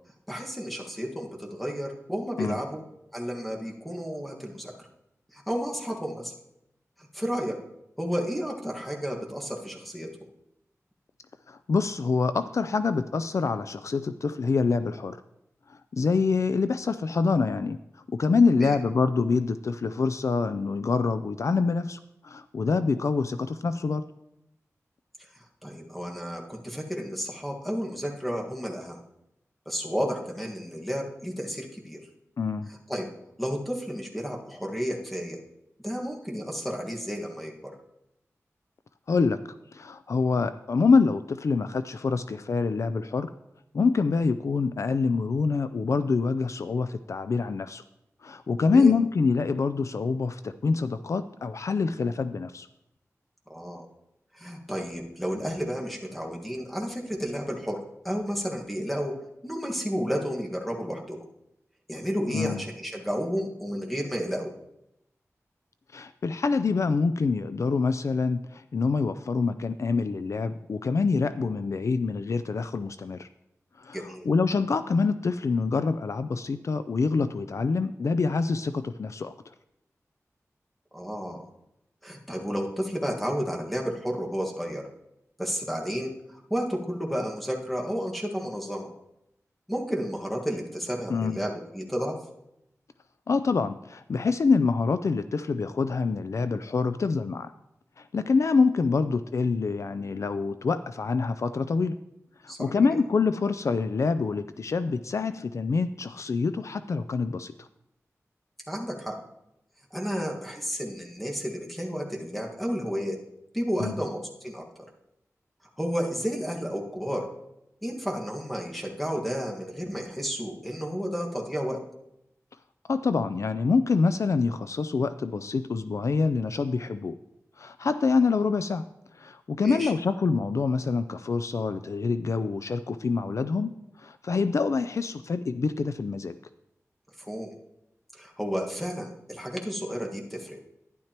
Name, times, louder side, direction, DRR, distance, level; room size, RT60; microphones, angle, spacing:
voice 1, 0.3-2.8 3.1-4.7 5.3-6.3 7.1-7.6 8.0-10.1 18.6-18.7 25.6-29.0 29.6-32.0 32.9-33.1 33.4-35.4 35.8-37.7 48.6-48.9 53.5-53.8 54.3-57.8 58.0-59.1 59.4-61.2 61.9-64.5 73.9-74.2 80.9-81.4 82.0-84.8 85.4-88.9 89.7-92.2 102.5-103.0 108.7-109.1 109.9-113.2 113.5-114.6 115.8-117.3 117.8-121.8 129.6-129.9 137.2-137.5 138.1-140.6, equal, ahead, -1 dB, 1.6 m, -32 dB
voice 2, 11.5-15.2 15.7-17.8 18.1-24.0 32.4-32.7 39.1-39.4 39.7-43.3 43.7-47.8 48.2-52.7 62.3-62.6 65.9-73.3 73.8-79.3 91.1-91.4 93.3-97.5 98.0-102.0 102.4-107.7 113.8-113.9 122.9-127.2 127.6-128.9 129.2-133.7 134.0-136.4, left 4 dB, 65° left, 12 dB, 0.4 m, -26 dB
11.5 x 10.5 x 2.9 m, 0.84 s
wide cardioid pair, 100°, 6 cm